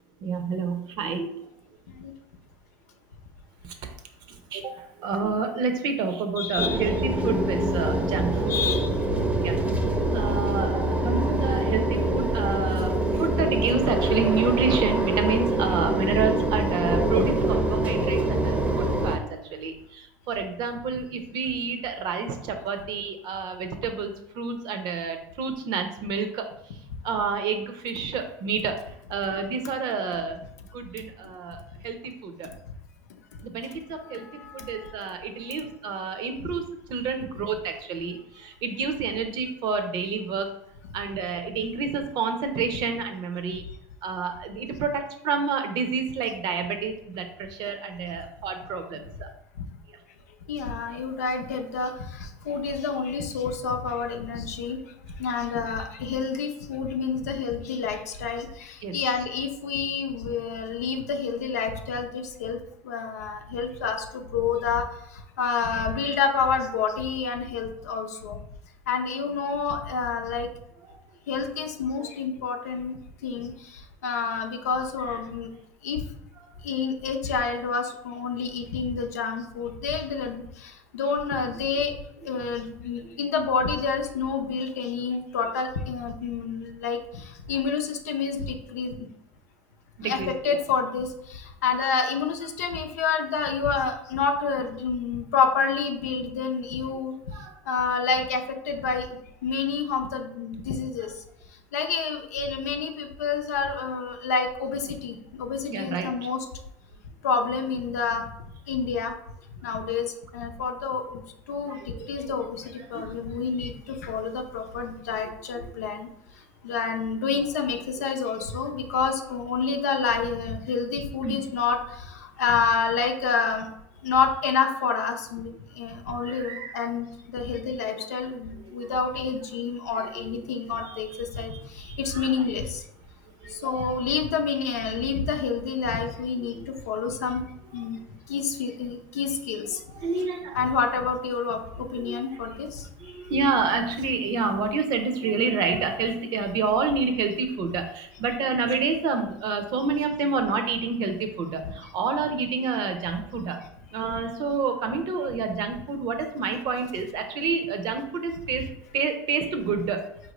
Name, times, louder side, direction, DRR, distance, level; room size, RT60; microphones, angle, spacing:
voice 1, 0.2-1.5 3.6-3.7 4.3-8.5 9.4-9.5 10.1-19.2 19.5-26.5 27.0-30.4 30.7-32.5 33.4-36.6 36.9-40.5 40.9-43.6 44.0-49.3 58.8-59.0 72.0-72.1 83.0-83.1 90.0-90.3 97.3-97.6 105.7-106.1 111.7-112.3 112.9-113.1 115.5-115.7 121.2-121.4 126.2-126.8 128.7-128.9 129.9-130.3 130.7-132.3 133.4-133.8 136.6-136.7 139.9-140.6 141.9-142.2 143.0-153.6 153.9-158.7 158.9-160.1, right 5 dB, 60° right, 7 dB, 0.7 m, -29 dB
voice 2, 6.4-6.8 8.5-9.7 33.9-35.1 36.4-36.5 50.5-54.8 55.2-62.6 62.8-64.9 65.4-68.4 68.9-70.5 71.3-73.0 73.2-75.5 75.8-76.0 76.6-81.9 82.2-88.9 90.0-97.1 97.7-99.1 99.4-101.1 101.7-106.4 107.2-108.2 108.7-109.1 109.6-111.2 111.5-111.8 112.1-116.1 116.6-123.7 124.0-125.5 125.8-132.8 133.4-137.4 137.7-138.0 138.3-139.8 140.5-142.9, left 5 dB, 90° left, 5 dB, 0.6 m, -28 dB
Skytrain Acceleration FS, 6.6-19.2, right 1 dB, 15° right, 0.7 m, -25 dB
4.7 x 2.8 x 3.0 m, 0.81 s
hypercardioid pair, 85°, 8 cm